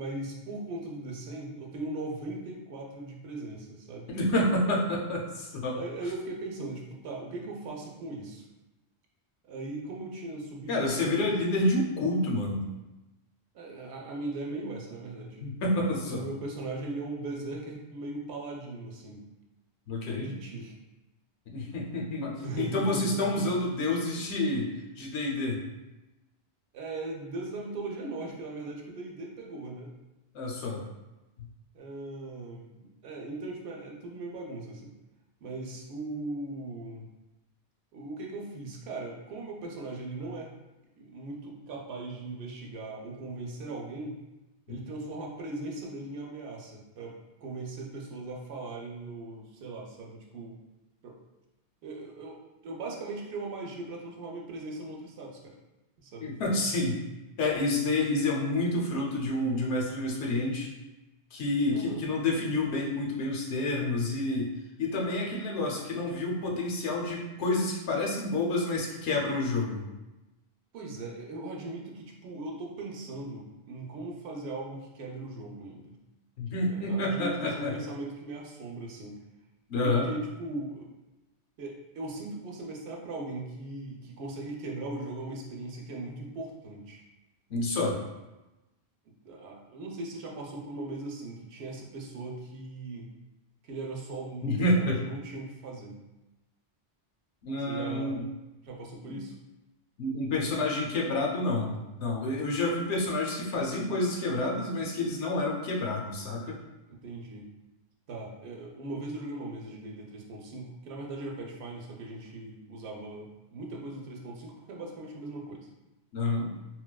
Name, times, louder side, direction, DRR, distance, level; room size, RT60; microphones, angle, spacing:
voice 1, 0.0-4.1 5.7-8.5 9.4-11.3 13.5-15.4 16.1-19.2 20.1-20.7 22.4-23.5 26.7-29.9 31.7-34.9 35.4-37.1 37.9-40.5 41.0-44.2 44.7-47.1 47.4-50.6 51.0-51.2 51.8-52.4 52.6-55.5 56.0-56.3 61.7-62.0 70.7-76.0 76.7-79.2 79.8-80.9 81.6-87.0 89.1-93.1 93.6-96.0 97.7-98.2 98.6-99.4 106.9-107.5 108.1-115.7, right 2 dB, 80° right, -1 dB, 0.9 m, -39 dB
voice 2, 4.1-5.8 10.7-12.6 15.4-16.3 19.9-20.3 21.5-25.6 30.3-30.8 56.2-57.0 57.4-60.7 61.3-64.5 64.8-69.8 76.4-77.7 79.7-80.1 87.5-88.0 94.4-95.0 97.4-98.3 99.1-99.2 100.0-106.6 116.1-116.5, left 2 dB, 85° left, -2 dB, 1.0 m, -29 dB
4.0 x 2.2 x 2.2 m, 1.0 s
omnidirectional pair, 1.1 m